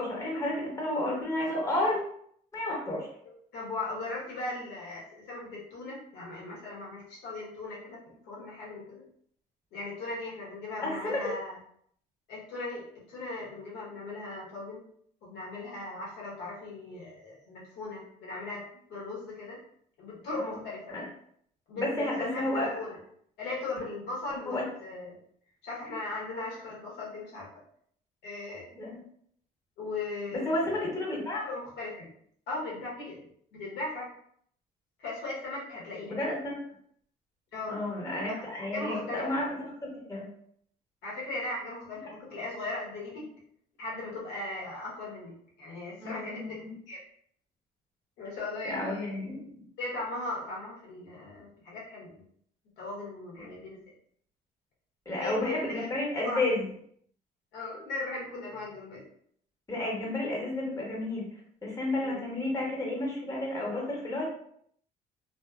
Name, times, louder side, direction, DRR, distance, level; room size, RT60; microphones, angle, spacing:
voice 1, 0.0-2.0 2.5-3.1 10.8-11.3 20.3-20.4 20.9-21.0 21.7-22.7 24.3-24.7 28.7-29.0 30.3-31.4 36.1-36.6 37.7-39.5 39.8-40.2 46.0-46.7 48.6-49.6 55.1-56.6 59.7-61.2 61.6-64.2, left 1 dB, 20° left, -3 dB, 1.1 m, -31 dB
voice 2, 3.2-8.0 8.3-9.0 9.7-11.6 12.3-14.8 15.2-18.6 18.9-19.6 20.0-21.0 21.7-23.0 23.4-25.2 25.6-27.5 28.2-28.7 29.8-30.9 31.4-32.1 32.5-33.2 33.5-34.1 35.0-36.2 37.5-37.8 38.3-39.4 41.0-43.3 43.8-47.0 48.2-49.2 49.8-52.2 52.8-53.8 55.2-56.5 57.5-59.0 62.0-62.2, left 2 dB, 85° left, -4 dB, 1.1 m, -38 dB
2.6 x 2.2 x 2.3 m, 0.65 s
cardioid pair, 110°, 17 cm